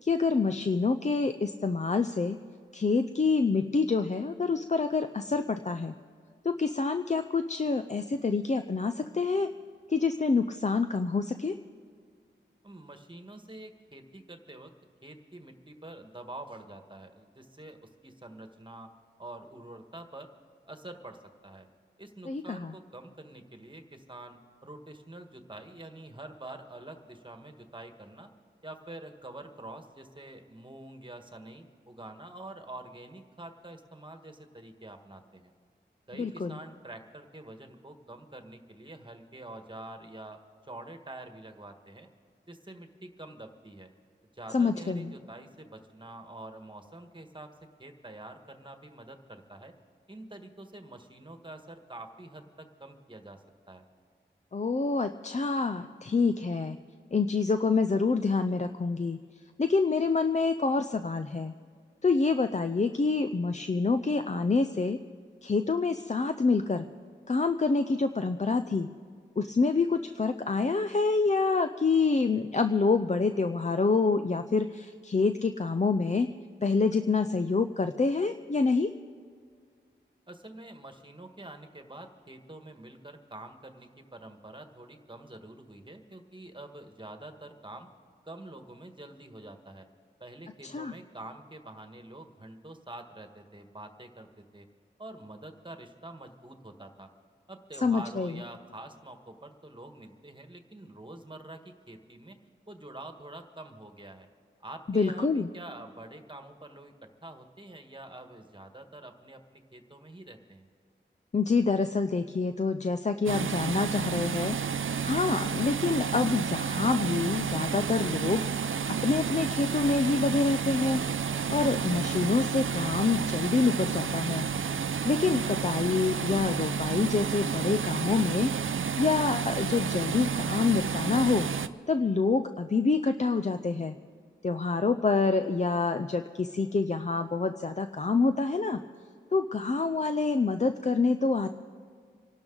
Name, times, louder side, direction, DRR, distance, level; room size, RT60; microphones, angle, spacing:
voice 1, 0.0-2.4 2.7-5.9 6.4-9.5 9.9-11.6 22.3-22.7 36.2-36.6 44.5-45.1 54.5-56.8 57.1-59.2 59.6-61.5 62.0-65.0 65.4-66.9 67.3-68.9 69.4-76.3 76.6-78.9 90.6-90.9 97.8-98.3 104.9-105.5 111.3-114.6 115.0-118.4 118.9-121.0 121.5-124.5 125.0-128.5 129.0-131.5 131.9-134.0 134.4-138.8 139.3-141.5, left 4 dB, 35° left, 9 dB, 0.5 m, -27 dB
voice 2, 12.6-14.7 15.0-18.9 19.2-20.3 20.7-21.7 22.0-28.3 28.6-35.5 36.1-42.1 42.5-43.9 44.3-47.5 47.8-49.7 50.1-53.8 80.3-87.9 88.2-89.9 90.2-94.7 95.0-97.1 97.5-102.4 102.7-104.3 104.6-110.7, right 2 dB, 25° right, 6 dB, 1.5 m, -46 dB
sound 1, 113.3-131.7, right 7 dB, 90° right, 0.5 m, -31 dB
27.0 x 12.0 x 3.9 m, 2.1 s
wide cardioid pair, 55°, 20 cm